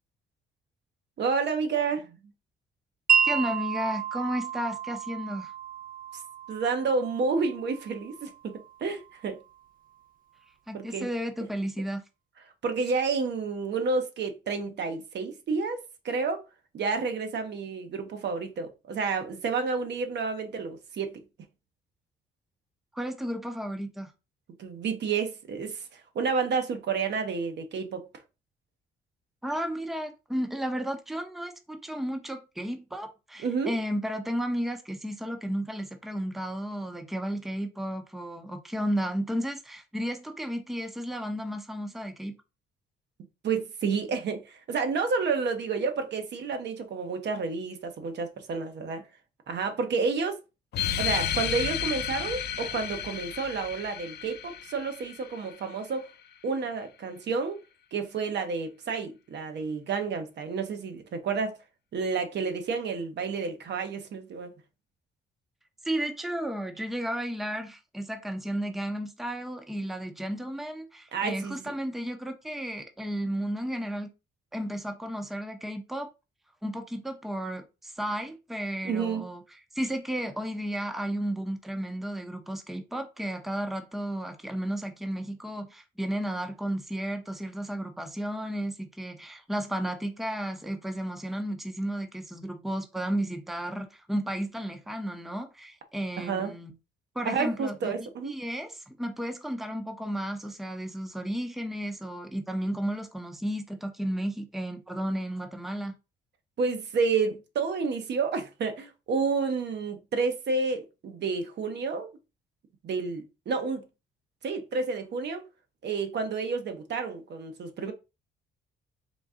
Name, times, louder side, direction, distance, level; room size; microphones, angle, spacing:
voice 1, 1.2-2.2 6.5-9.4 10.7-11.1 12.6-16.4 16.7-21.2 24.6-28.0 33.4-33.7 43.4-49.0 49.5-50.4 51.0-56.1 56.4-57.6 57.9-61.6 61.9-64.5 71.1-71.6 78.8-79.3 96.2-96.5 97.3-98.3 106.6-112.1 112.8-113.8 114.4-115.4 115.8-117.9, right 4 dB, 60° right, 0.8 m, -30 dB
Wind chime, 3.1-9.2, right 7 dB, 45° right, 0.4 m, -31 dB
voice 2, 3.2-5.5 10.7-12.0 22.9-24.1 29.4-42.3 65.8-74.1 74.5-76.1 76.6-96.7 97.1-97.9 98.2-105.9, equal, ahead, 0.6 m, -33 dB
sound 1, 50.7-55.8, left 9 dB, 60° left, 0.4 m, -32 dB
4.0 x 2.3 x 3.6 m
cardioid pair, 90°, 20 cm